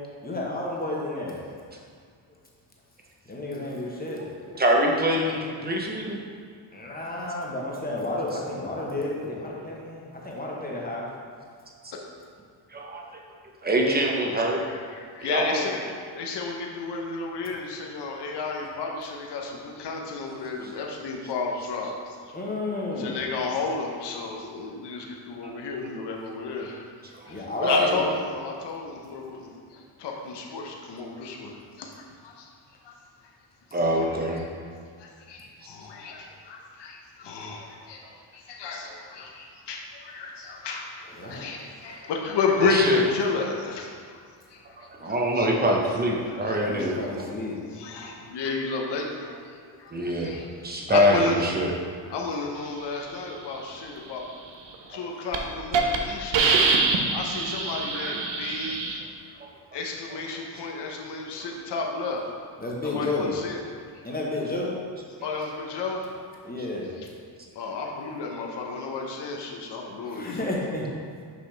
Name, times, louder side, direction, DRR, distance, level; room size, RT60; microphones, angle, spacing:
voice 1, 0.2-1.4 3.3-4.2 6.7-11.1 22.3-23.2 27.3-28.0 41.2-41.5 46.5-47.6 62.6-63.3 64.0-64.7 66.4-66.9 70.0-70.9, left 2 dB, 20° left, -3 dB, 1.2 m, -31 dB
voice 2, 4.5-6.2 11.8-11.9 12.7-13.0 13.6-14.6 15.2-15.7 25.4-25.5 27.1-27.3 27.6-28.0 33.7-34.4 42.6-43.0 44.8-47.3 49.9-50.4 50.6-51.7 54.9-55.1 59.4-59.5 61.4-61.5 62.9-63.0, equal, 20° right, -1 dB, 0.9 m, -24 dB
voice 3, 14.6-15.8 16.1-22.4 23.0-26.9 27.2-32.5 32.8-33.0 33.9-34.4 35.0-38.0 38.3-44.0 44.5-44.6 45.0-45.5 46.3-46.9 47.7-51.5 52.1-54.2 54.9-56.6 57.1-59.0 59.7-62.2 62.8-63.6 65.2-66.1 67.0-67.1 67.5-70.4, left 4 dB, 60° left, 0 dB, 0.9 m, -32 dB
Hiss, 54.7-55.0 55.3-55.4 55.7-56.0 56.3-58.9, right 4 dB, 65° right, 0.8 m, -24 dB
6.2 x 5.2 x 3.4 m, 2.1 s
cardioid pair, 100°, 47 cm